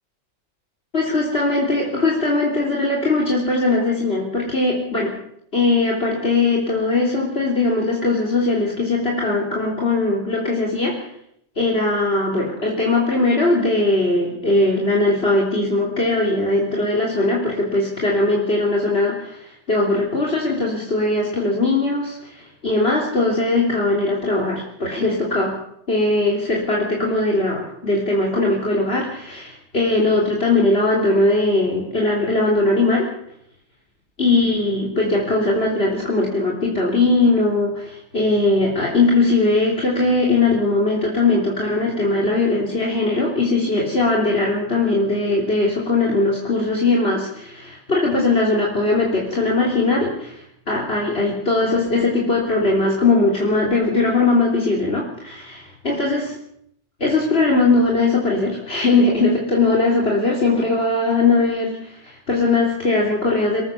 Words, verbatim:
Pues justamente, justamente eso era lo que muchas personas decían, porque, bueno, eh, aparte de todo eso, pues digamos las causas sociales que se atacaban como con lo que se hacía, era, bueno, el tema primero de, eh, el analfabetismo que había dentro de la zona, porque pues claramente era una zona de bajos recursos, entonces tú veías que los niños y demás, todos se dedicaban era a trabajar, porque les tocaba eh, ser parte como de la, del tema económico del hogar. Eh, lo otro también el abandono de, el, el abandono animal y pues ya causas más grandes como el tema pitaurino, eh, a- inclusive creo que en algún momento también tocaron el tema de la violencia de género y se, hicie- se abanderaron también de, de eso con algunos cursos y demás, porque pues en la zona, obviamente, zona marginal, a- hay, hay todo esos- ese tipo de problemas como mucho más, de, de una forma más visible, ¿no? Entonces, esos problemas no van a desaparecer, en, en efecto no van a desaparecer, siempre van a haber personas que hacen corridas de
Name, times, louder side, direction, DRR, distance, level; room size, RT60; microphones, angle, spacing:
voice 1, 0.9-5.1 5.5-11.1 11.6-25.6 25.9-33.1 34.2-56.4 57.0-63.7, left 2 dB, 55° left, -3 dB, 3.7 m, -20 dB
25.5 x 14.5 x 7.0 m, 0.72 s
omnidirectional pair, 1.2 m